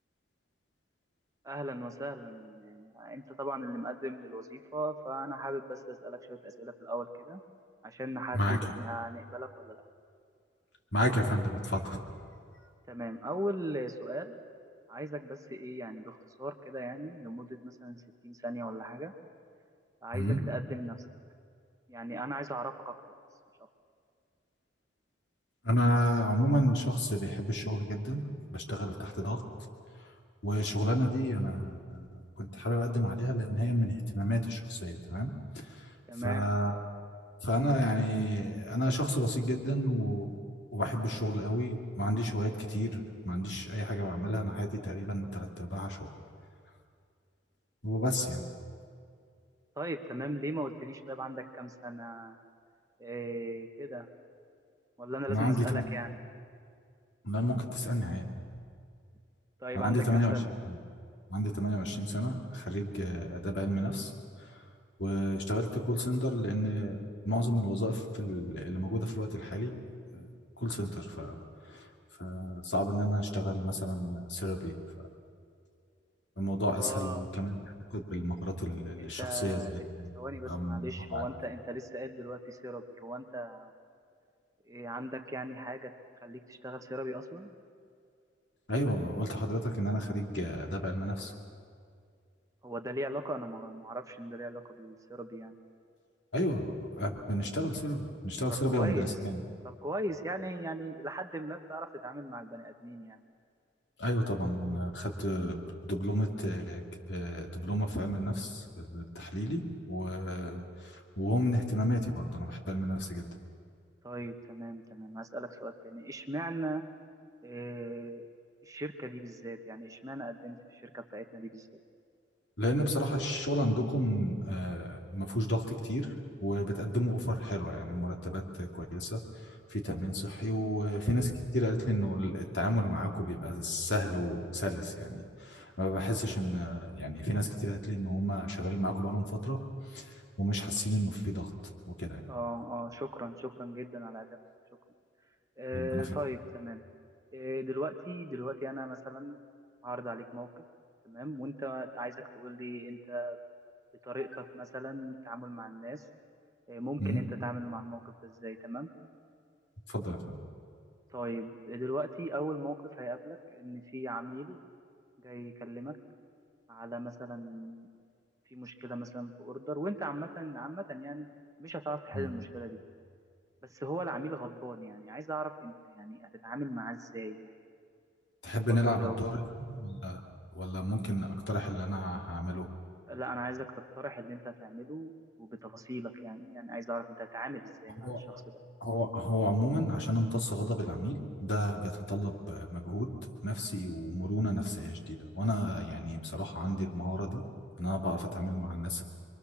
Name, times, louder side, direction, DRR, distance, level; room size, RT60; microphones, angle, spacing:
voice 1, 1.4-7.4 7.8-9.8 12.9-14.4 14.9-19.1 20.0-21.0 21.9-22.9 36.1-36.5 49.8-52.4 53.0-54.1 55.0-56.2 59.6-60.5 76.8-77.3 79.0-79.9 80.1-83.7 84.7-85.9 86.2-87.5 92.6-95.6 98.5-99.1 99.6-103.2 114.0-116.8 117.4-118.3 118.6-121.8 142.3-144.3 145.6-146.8 147.3-149.4 149.8-150.6 151.0-153.4 154.0-156.0 156.7-158.9 161.1-164.6 165.2-166.0 166.7-167.9 168.5-171.3 171.6-172.8 173.7-177.5 178.7-179.2 183.1-183.7 184.0-188.6, right 1 dB, 20° right, 6 dB, 1.2 m, -39 dB
voice 2, 10.9-12.0 20.1-20.4 25.6-28.2 28.5-29.4 30.4-35.7 36.2-36.8 37.4-40.4 40.7-46.1 47.8-48.4 55.3-55.9 57.2-58.2 59.7-60.3 60.7-60.8 61.3-64.1 65.0-67.0 67.2-69.8 70.1-70.3 70.6-71.9 72.2-74.8 76.4-77.5 77.9-80.2 80.5-81.3 88.7-91.3 96.3-99.4 104.0-106.8 107.1-109.6 109.9-113.3 122.6-126.1 126.4-129.2 129.7-139.6 139.9-140.1 140.4-141.5 141.9-142.2 145.7-146.0 157.0-157.2 159.9-160.4 172.1-172.3 178.4-180.2 180.5-182.7 188.0-188.2 188.8-193.1 193.4-197.4 197.8-199.0, equal, 70° left, 2 dB, 2.7 m, -32 dB
27.0 x 22.5 x 7.2 m, 2.2 s
head